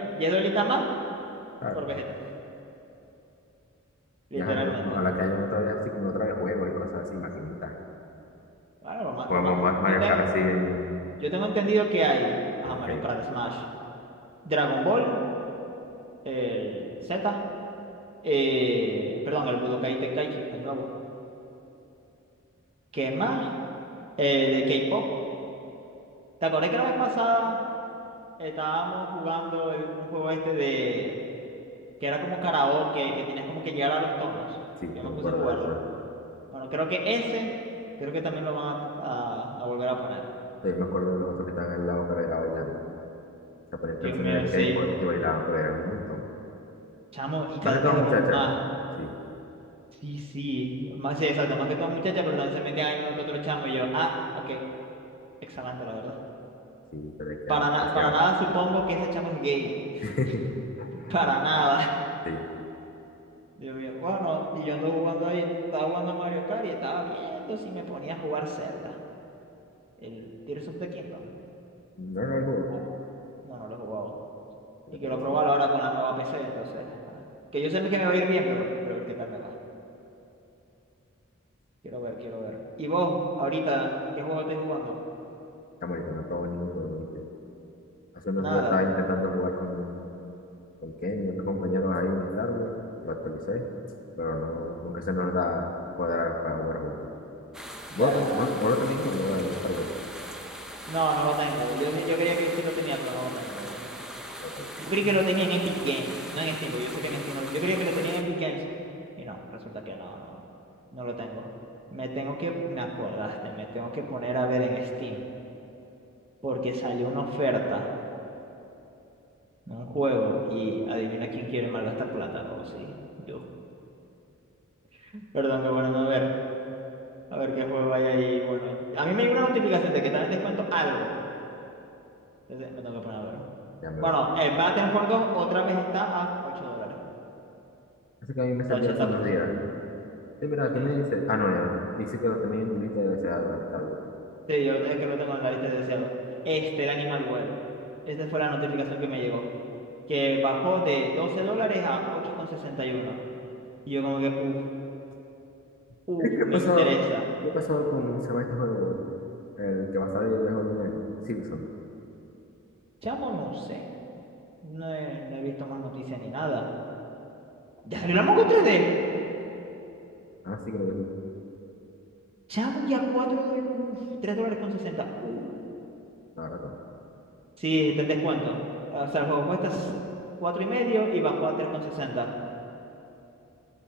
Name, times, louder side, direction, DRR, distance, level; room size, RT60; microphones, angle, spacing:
voice 1, 0.2-0.9 1.7-2.0 4.3-5.0 8.8-9.5 9.9-10.1 11.2-13.6 14.4-15.2 16.2-17.4 18.2-20.9 22.9-23.5 24.2-25.0 26.4-27.6 28.4-31.1 32.0-34.5 34.9-35.7 36.5-37.5 38.0-40.2 44.0-44.8 47.1-48.5 50.0-54.6 55.5-56.1 57.5-59.8 60.9-62.0 63.6-69.0 70.0-71.3 72.7-72.8 73.4-74.1 74.9-77.2 77.5-79.5 81.8-85.0 88.4-88.8 97.9-98.4 100.9-103.9 104.8-108.6 109.2-109.4 109.7-110.3 110.9-111.5 111.9-115.2 116.4-117.9 119.7-122.9 123.3-123.4 125.1-126.3 127.3-131.1 132.5-133.4 134.0-137.0 138.7-139.4 140.8-140.9 144.5-146.1 146.4-147.6 148.1-149.4 150.1-153.2 153.9-154.6 156.1-157.2 163.0-163.8 164.6-166.6 167.8-168.9 172.5-175.5 177.6-178.6 178.9-179.9 180.4-182.3, right 1 dB, 30° right, 2 dB, 1.2 m, -28 dB
voice 2, 4.3-7.7 9.3-11.0 12.6-13.0 34.8-35.8 40.6-42.8 43.7-46.2 47.6-48.4 49.0-49.1 56.9-58.1 60.0-60.5 60.8-61.1 62.3-62.4 72.0-72.7 74.9-75.4 85.8-87.2 88.1-90.1 90.8-92.7 93.0-93.7 94.2-95.7 96.0-97.1 97.9-99.9 104.4-104.7 105.0-105.1 133.8-134.1 138.2-139.5 140.4-141.7 142.0-144.0 156.2-156.9 157.4-159.0 159.6-161.0 161.3-161.7 170.4-171.1 176.4-176.7, left 2 dB, 45° left, 4 dB, 1.0 m, -28 dB
sound 1, 97.5-108.2, equal, 5° right, 0.7 m, -41 dB
13.0 x 12.0 x 5.0 m, 2.9 s
head